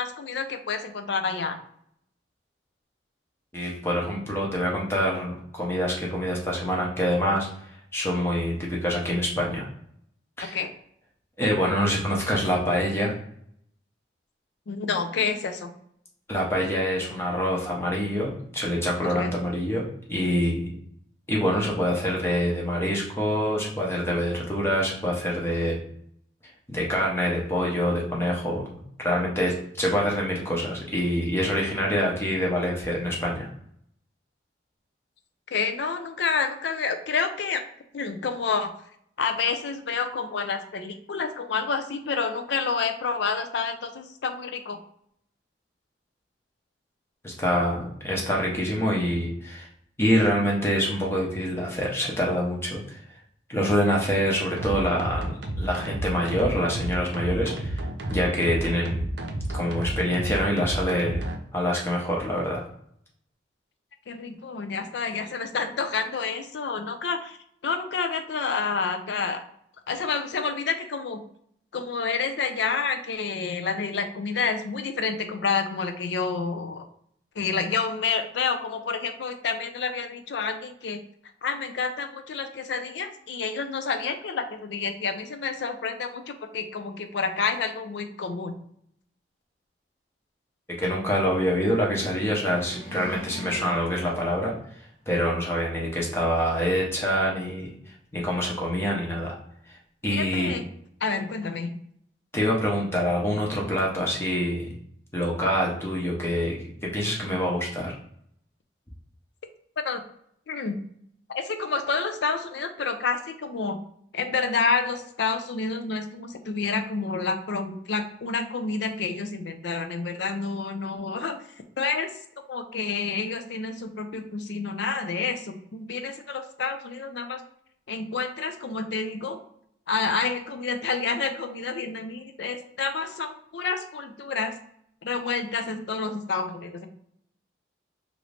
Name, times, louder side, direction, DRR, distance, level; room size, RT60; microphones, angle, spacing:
voice 1, 0.0-1.6 10.5-10.7 14.7-15.7 19.2-19.3 35.5-37.6 37.9-38.7 39.2-44.8 64.1-67.4 67.6-69.4 69.9-71.2 71.7-76.9 77.4-81.0 81.4-88.5 100.1-100.6 101.0-101.8 109.8-110.0 110.5-110.8 111.3-113.8 114.1-121.4 121.8-122.1 122.5-127.4 127.9-129.4 129.9-134.5 135.0-136.9, left 5 dB, 75° left, 7 dB, 0.4 m, -29 dB
voice 2, 3.5-7.5 7.9-9.7 10.4-10.6 11.4-13.1 16.3-19.8 20.1-20.7 21.3-25.8 26.7-33.5 47.2-49.7 50.0-53.0 53.5-57.8 58.1-59.1 59.5-61.2 61.5-62.6 90.8-94.5 95.1-97.7 98.1-99.4 99.7-99.8 100.0-100.6 102.3-104.7 105.1-108.0, equal, 15° left, -2 dB, 0.7 m, -26 dB
sound 1, 54.6-61.4, right 1 dB, 70° right, 0.5 m, -31 dB
sound 2, 91.3-94.9 95.4-95.5 96.5-97.3, equal, 45° left, 0.9 m, -42 dB
3.0 x 2.5 x 3.2 m, 0.68 s
head